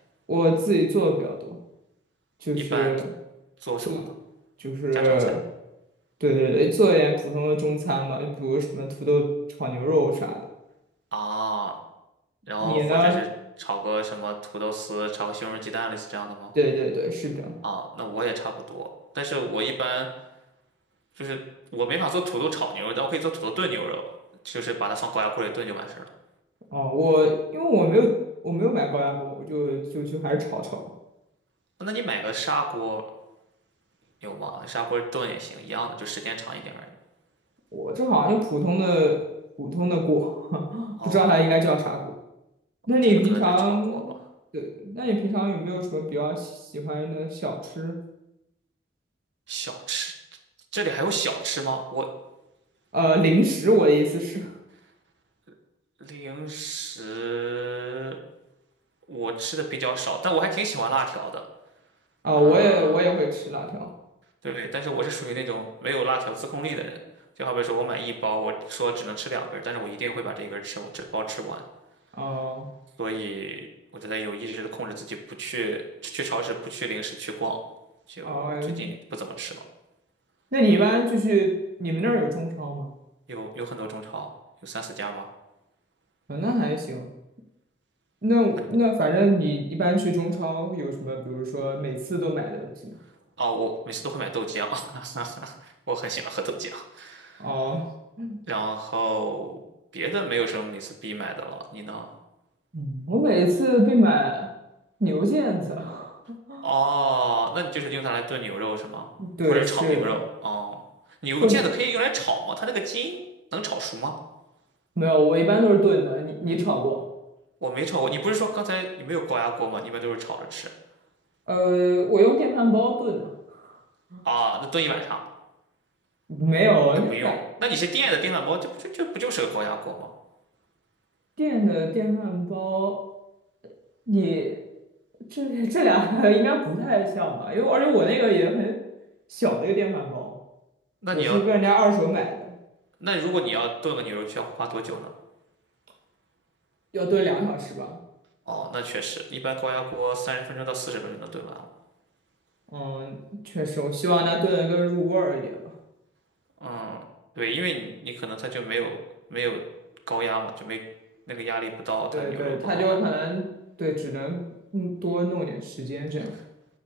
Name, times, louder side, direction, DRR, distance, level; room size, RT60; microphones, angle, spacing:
voice 1, 0.3-1.6 2.4-3.0 3.9-4.0 4.6-5.4 6.2-9.3 9.6-10.3 12.6-13.2 16.5-17.5 26.7-28.1 28.4-30.8 37.7-39.2 39.6-42.1 42.9-44.1 44.5-48.0 52.9-54.5 62.2-63.9 72.2-72.7 78.2-78.9 80.5-81.5 81.8-82.9 86.3-87.1 88.2-92.7 97.4-97.9 98.2-98.4 102.7-104.5 105.0-106.2 106.5-106.6 109.2-110.1 111.4-111.6 115.0-117.0 121.5-123.3 124.1-124.3 126.3-127.4 131.4-133.0 134.1-134.5 135.3-138.7 139.3-140.3 141.1-142.4 146.9-148.0 152.7-153.2 153.5-155.5 162.1-163.5 163.8-164.4 164.7-166.3, right 1 dB, 55° right, 2 dB, 1.1 m, -23 dB
voice 2, 2.5-2.9 3.6-4.0 4.9-5.0 11.1-11.8 12.5-13.3 13.6-16.5 17.6-18.9 19.1-20.1 21.2-21.4 21.7-24.0 24.4-26.0 31.8-33.0 34.2-36.7 41.0-41.6 43.1-44.0 49.5-50.1 50.7-52.1 56.0-58.2 59.1-61.4 62.3-63.0 64.4-67.0 67.4-71.6 73.0-73.7 73.9-77.6 78.1-79.6 83.3-84.3 84.6-85.3 88.6-88.7 93.4-95.5 95.9-97.4 98.5-99.6 99.9-102.1 106.6-109.1 109.5-110.8 111.2-113.2 113.5-114.2 117.6-120.7 124.2-125.2 126.9-130.1 141.0-141.4 143.0-145.1 148.5-151.5 156.6-157.0 157.3-159.0 159.3-159.6 160.1-160.8 161.3-163.0 166.3-166.4, right 3 dB, 80° right, 4 dB, 1.4 m, -29 dB
10.0 x 4.8 x 7.2 m, 0.89 s
head